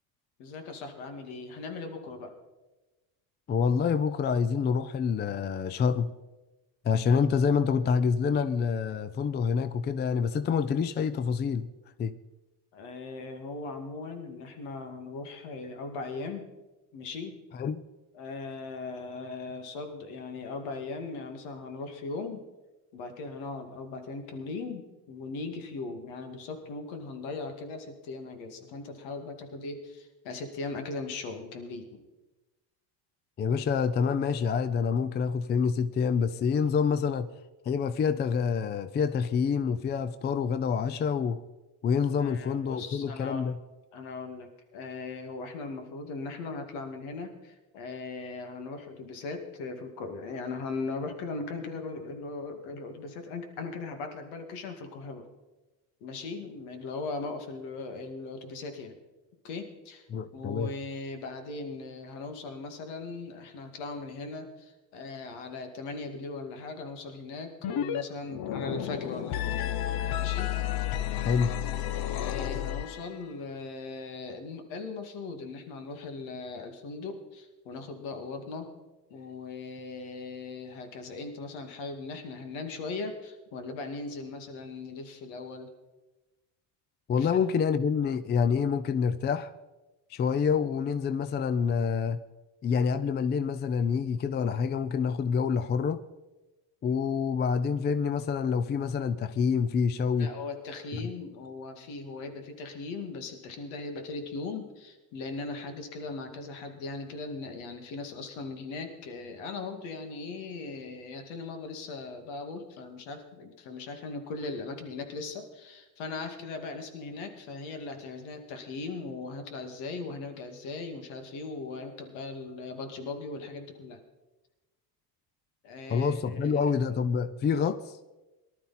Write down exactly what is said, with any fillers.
ازيك يا صاحبي؟ عامل ايه؟ هنعمل ايه بكره بقى؟ والله بكرة عايزين نروح ال- شرم. عشان انت زي ما انت كنت حاجز لنا الفندق هناك وكده يعني، بس انت ما قلتليش اي تفاصيل ايه. آه هو عموما ان احنا هنروح آه اربع ايام. ماشي. حلو. آه صد يعني اربع ايام، يعني مثلا هنروح في يوم وبعد كده هنقعد اربع ايام كاملين ونيجي في يوم، يعني بالظبط ممكن هنضيع كده ست ايام اجازه، فانت تحاول بقى تاخد ايه؟ يعني ست ايام اجازه من الشغل كاملين. يا باشا تمام ماشي عادي، انا ممكن اخد فهمني ست ايام، بس ايه نظام مثلا؟ هيبقى فيها تغ... فيها تخييم وفيها فطار وغدا وعشاء و... وايه نظام آه الفندق وكل بص الكلام انا ده؟ انا اقول لك، آه هو احنا المفروض ان احنا هنطلع من هنا. آه هنروح اتوبيسات في القاهره، يعني هنروح كده مكان كده الأو- الأو- الاتوبيسات. انا أنا كده هبعت لك بقى لوكيشن في القاهره. ماشي، اللي هو موقف ال- الاتوبيسات يعني. اوكي. تمام. وبعدين هنوصل مثلا، احنا هنطلع من هنا آه على تمانية بالليل ولا حاجه، نوصل هناك قول مثلا على الفجر ولا حاجه. ماشي. حلو. آه، هنوصل، آه، الم- المفروض إن إحنا هنروح ال- الفندق وناخد بقى أوضنا وهكذا. أنت مثلا حابب إن إحنا هننام شوية ولا بقى ننزل مثلا نلف الأول؟ والله نفهم. ممكن يعني فهمني يعني ايه، ممكن نرتاح شوية وننزل مثلا، آه، يعني قبل ما الليل مثلا يجي كده ولا حاجة ممكن ناخد جولة حرة. وبعدين فهمني مثلا لو في مثلا تخييم في لا، شوي. هو التخييم هو فيه هو هيبقى فيه تخييم، بس التخييم ده هيبقى تالت يوم. لأن أنا حاجز كده مع كذا حد، يعني كده إن- يعني في ناس أصلا من هناك. آه، أنا برضه يعني إيه، يا تاني مرة لسه بقى أروح، فمش عارف فمش عارف يعني كل الأماكن هناك لسه. فأنا عارف كده بقى ناس من هناك، فهي اللي هتعمل لنا التخييم وهنطلع إزاي وهنرجع إزاي ومش عارف إيه، وهنركب بقى البادج باجي والحاجات دي كلها. خلاص طب حلو قوي ده. طب في غطس؟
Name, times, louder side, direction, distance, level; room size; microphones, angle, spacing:
voice 1, 0.4-2.3 12.7-16.5 16.9-17.4 18.1-22.4 22.9-32.0 42.2-43.5 43.9-55.2 56.0-59.0 59.4-60.1 60.3-69.5 70.2-70.5 72.2-78.7 79.1-85.7 87.1-87.3 100.2-124.0 125.6-126.7, left 3 dB, 80° left, 2.3 m, -39 dB
voice 2, 3.5-6.1 6.8-11.7 12.0-12.2 17.5-17.8 33.4-37.3 37.7-41.4 41.8-43.6 60.1-60.7 71.2-71.5 87.1-89.5 90.1-92.2 92.6-96.0 96.8-100.3 100.9-101.1 125.9-127.9, left 6 dB, 25° left, 0.4 m, -27 dB
sound 1, 67.6-68.0 68.3-73.2, left 11 dB, 50° left, 0.7 m, -31 dB
19.0 x 12.5 x 4.2 m
supercardioid pair, 115°, 47 cm